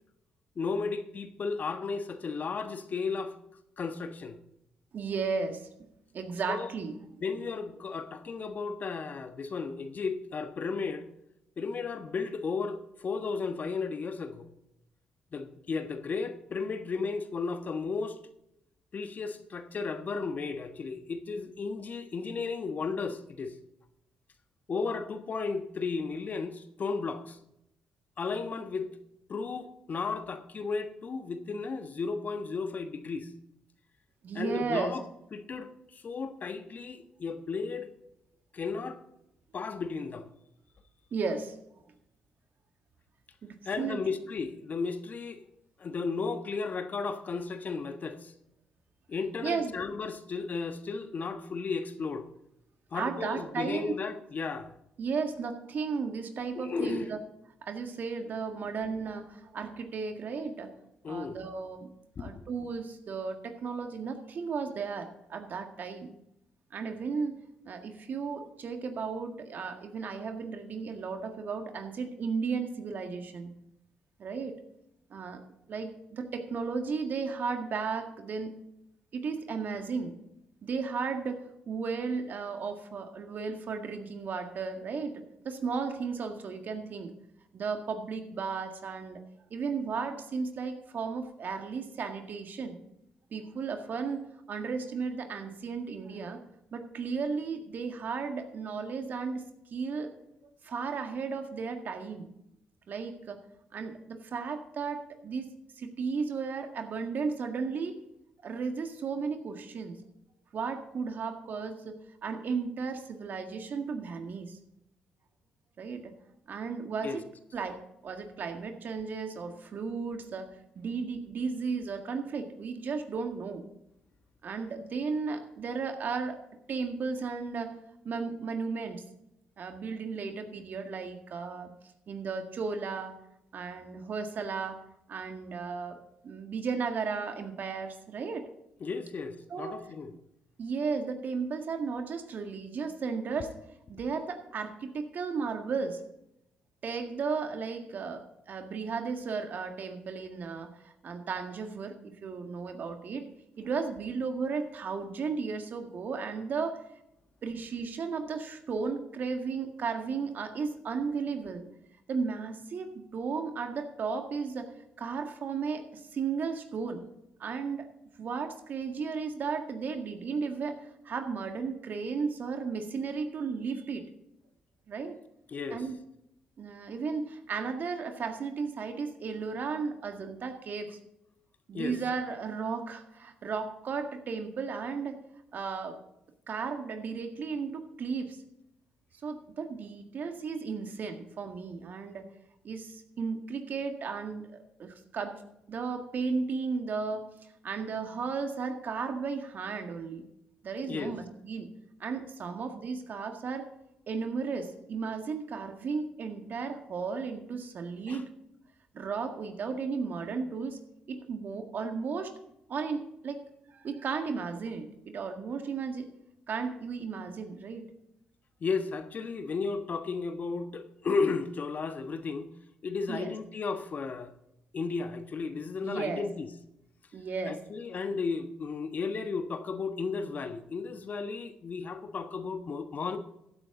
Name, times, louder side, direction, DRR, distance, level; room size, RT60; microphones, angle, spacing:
voice 1, 0.6-3.3 3.8-4.4 6.5-6.7 7.2-11.1 11.6-14.5 15.3-18.2 18.9-23.5 24.7-27.4 28.2-28.9 29.3-33.3 34.3-35.0 35.3-37.9 38.5-39.0 39.5-40.3 43.6-45.4 45.8-48.3 49.1-52.2 52.9-54.7 56.5-57.1 61.0-61.4 62.2-62.3 117.0-117.2 138.8-140.1 175.5-175.8 181.7-182.0 200.9-201.1 208.1-208.2 218.6-222.5 222.8-224.3 224.7-226.5 227.5-233.2, left 4 dB, 50° left, 8 dB, 1.3 m, -34 dB
voice 2, 4.9-5.7 6.1-7.0 34.2-34.9 41.1-41.5 43.6-44.3 49.4-49.7 52.9-53.9 55.0-57.2 57.6-60.7 61.1-61.9 62.2-66.1 66.7-67.3 67.7-73.5 74.2-74.5 75.1-75.4 75.7-78.5 79.1-80.1 80.6-87.1 87.5-89.2 89.5-92.8 93.3-94.2 94.5-96.4 96.7-99.5 99.7-100.1 100.6-102.3 102.9-103.4 103.7-108.0 108.4-110.0 110.5-114.6 115.8-116.1 116.5-117.2 117.5-120.5 120.8-123.6 124.4-126.4 126.7-127.8 128.0-129.0 129.6-131.7 132.1-133.1 133.5-134.8 135.1-136.0 136.2-138.5 139.5-139.8 140.6-143.5 143.9-146.0 146.8-153.3 153.6-156.8 157.4-161.7 162.1-167.0 167.4-167.9 168.2-174.1 174.9-175.2 175.7-176.0 176.6-181.0 181.7-185.2 185.5-186.0 186.5-188.4 189.2-192.3 192.6-195.4 195.7-197.3 197.6-200.3 200.6-201.7 202.0-203.7 204.1-208.3 208.9-210.8 211.1-212.3 212.7-213.4 213.7-216.1 216.5-217.9 223.1-223.3 225.8-226.2 227.1-227.6, right 5 dB, 55° right, 6 dB, 1.8 m, -34 dB
15.5 x 8.7 x 3.8 m, 0.83 s
hypercardioid pair, 50°, 4 cm